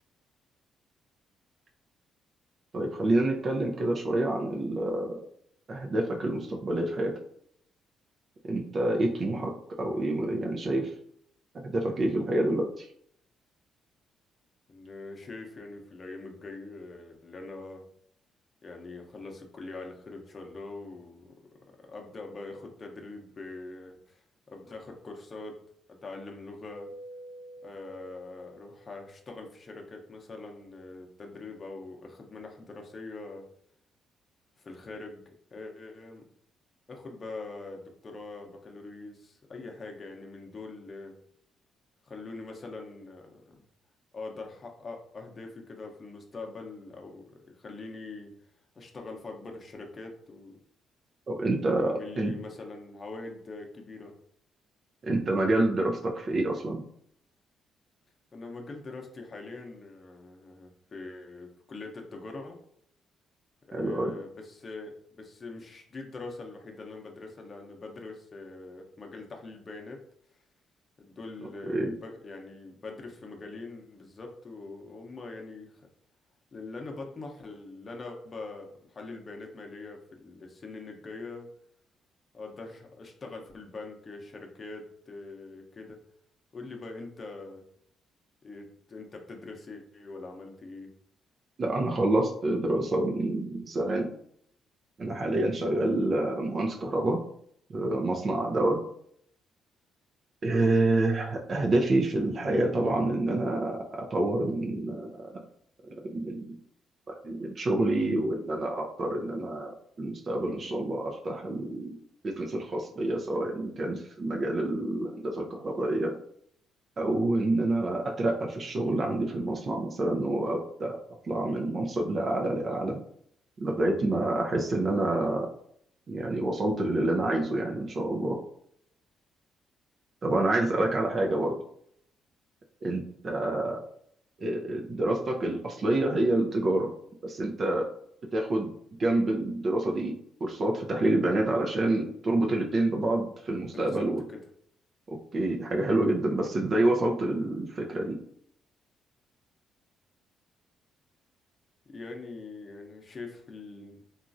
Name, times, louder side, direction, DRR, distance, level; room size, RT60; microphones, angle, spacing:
voice 1, 2.7-5.1 5.7-7.1 8.5-9.5 9.8-10.9 11.6-12.9 51.3-52.3 55.0-56.8 63.7-64.1 71.7-71.9 91.6-94.1 95.0-97.2 97.7-98.8 100.4-105.3 105.9-106.5 107.1-111.9 112.2-116.1 117.0-121.0 121.2-123.0 123.6-125.5 126.1-128.4 130.2-131.5 132.8-133.8 134.4-136.9 137.2-137.9 138.3-138.7 139.0-140.1 140.4-144.2 145.1-148.2, right 2 dB, 50° right, 0 dB, 0.5 m, -27 dB
voice 2, 14.7-17.9 18.6-21.4 21.8-25.6 25.9-26.9 27.6-33.5 34.6-36.3 36.9-41.2 42.0-43.6 44.1-48.4 48.8-50.6 51.7-54.2 58.3-62.6 63.7-70.0 71.0-75.8 76.5-81.5 82.3-86.0 86.5-87.6 88.4-90.9 131.1-131.3 143.7-144.4 151.9-154.0, left 3 dB, 40° left, 2 dB, 0.7 m, -43 dB
Keyboard (musical), 26.8-29.3, right 1 dB, 75° left, 0.7 m, -48 dB
2.9 x 2.4 x 2.5 m, 0.66 s
supercardioid pair, 60°, 0 cm